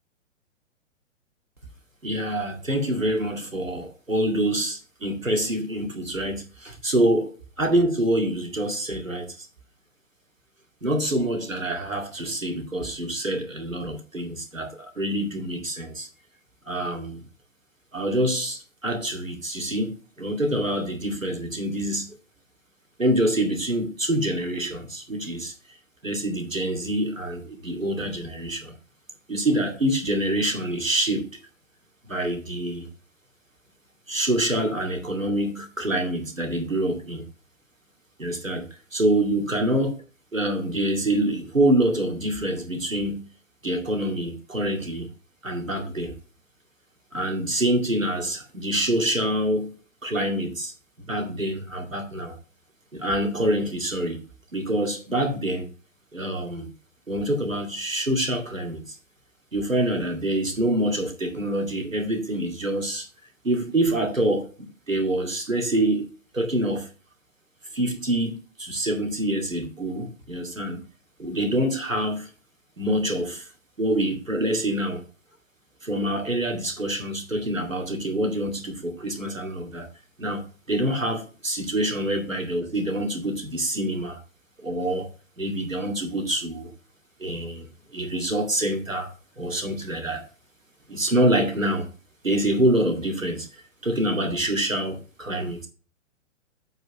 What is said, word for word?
Yeah, thank you very much for all those impressive inputs, right? So, adding to what you just said, right? Not so much that I have to say because you said a lot of things that really do make sense. Um, I'll just add to it. You see, we'll talk about the difference between this. Let me just say between two generations, which is let's say the Gen Z and the older generation. You see that each generation is shaped by the social and economic climate that they grew up in. You understand? So you cannot. Um, there's a whole lot of difference between the economy currently and back then, and same thing as the social climate back then and back now and currently. Sorry, because back then, um, when we talk about social climate, you find out that there is no much of technology. Everything is just if if at all there was, let's say, talking of fifty to seventy years ago, you understand, they don't have much of what we, let's say now, from our earlier discussions talking about okay, what do you want to do for Christmas and all of that. Now they don't have situation whereby they'll say they want to go to the cinema or maybe they want to go to a, a resort center or something like that. It's not like now. There's a whole lot of difference talking about the social climate.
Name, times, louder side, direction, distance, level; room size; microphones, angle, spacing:
voice 1, 2.0-9.5 10.8-16.1 16.7-17.3 17.9-22.1 23.0-25.5 26.0-28.7 29.3-31.3 32.0-32.9 34.1-37.3 38.2-40.0 40.3-43.2 43.6-45.1 45.4-46.1 47.1-49.7 50.0-50.7 51.0-52.4 52.9-54.2 54.5-55.7 56.1-56.7 57.1-59.0 59.5-63.1 63.4-66.1 66.3-66.9 67.7-70.8 71.2-72.3 72.8-73.5 73.8-75.1 75.8-79.9 80.2-84.2 84.6-85.1 85.4-86.7 87.2-87.7 87.9-89.1 89.4-90.2 90.9-91.9 92.2-95.7, right 1 dB, 85° right, 2.3 m, -26 dB
7.8 x 5.3 x 5.0 m
figure-of-eight pair, 115°, 38 cm